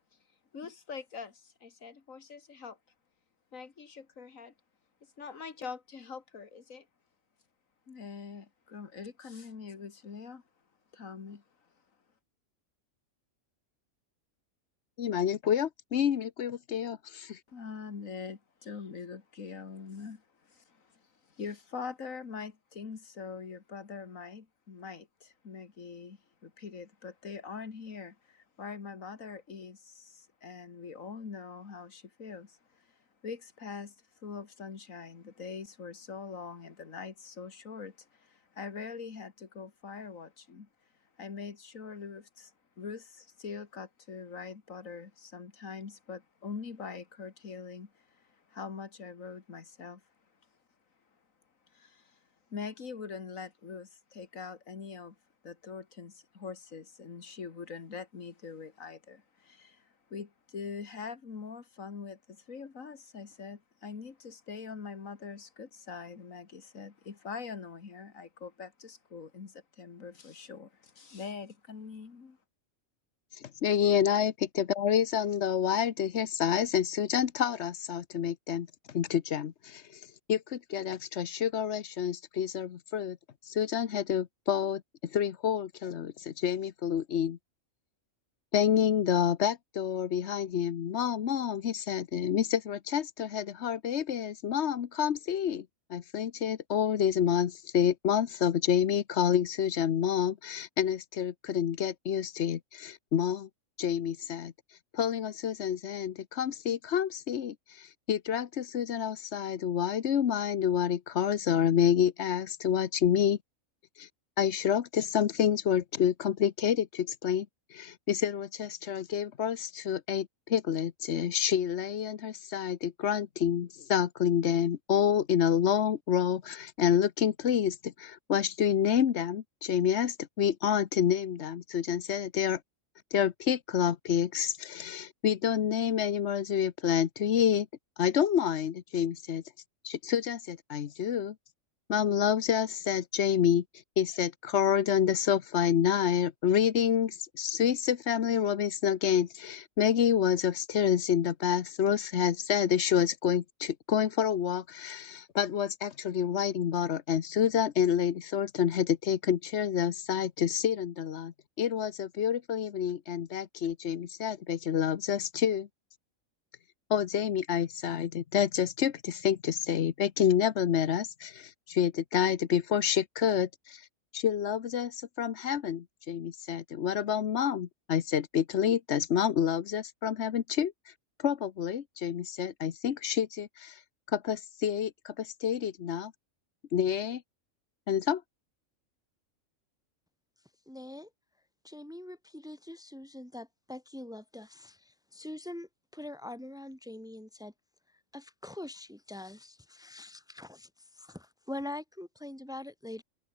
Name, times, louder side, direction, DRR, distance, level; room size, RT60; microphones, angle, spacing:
voice 1, 0.5-2.8 3.5-4.5 5.0-6.9 7.9-10.4 10.9-11.4 17.5-40.7 41.2-50.0 51.7-52.2 52.5-55.2 55.4-72.4, left 5 dB, 80° left, 2.3 m, -43 dB
voice 2, 15.0-17.4 73.6-79.8 80.3-83.2 83.5-87.4 88.5-103.5 103.8-104.5 104.9-113.4 114.0-114.1 114.4-117.5 117.7-132.6 133.1-137.7 138.0-139.4 139.8-141.3 141.9-143.6 144.0-165.7 166.9-173.8 174.1-180.7 181.2-183.8 184.1-186.1 186.7-187.2 187.9-188.2, left 9 dB, 60° left, 1.1 m, -28 dB
voice 3, 190.7-191.1 191.6-197.5 198.1-203.0, left 1 dB, 5° right, 1.9 m, -44 dB
open air
omnidirectional pair, 1.4 m